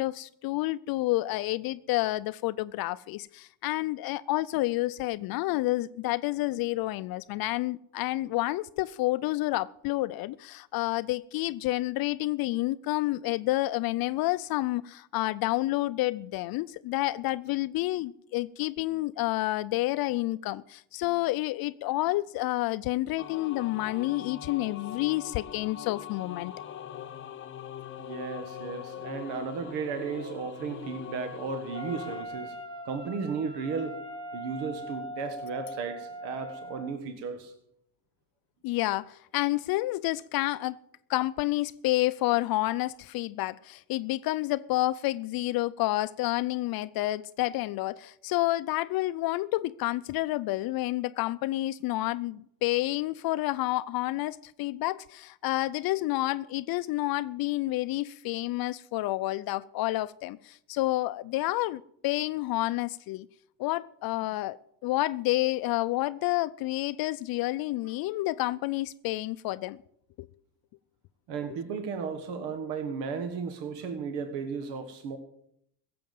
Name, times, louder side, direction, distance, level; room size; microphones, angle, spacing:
voice 1, 0.0-26.5 38.6-40.8 41.1-63.3 63.6-64.6 64.8-69.8 70.2-70.3, left 18 dB, 60° left, 0.5 m, -29 dB
sound 1, 23.2-32.2, left 9 dB, 30° left, 1.1 m, -42 dB
voice 2, 28.0-32.5 32.8-34.0 34.3-37.5 71.3-75.2, right 5 dB, 80° right, 1.6 m, -35 dB
Wind instrument woodwind instrument, 31.7-37.0, right 1 dB, 10° left, 2.7 m, -41 dB
16.0 x 7.7 x 7.6 m
cardioid pair, 125°, 42 cm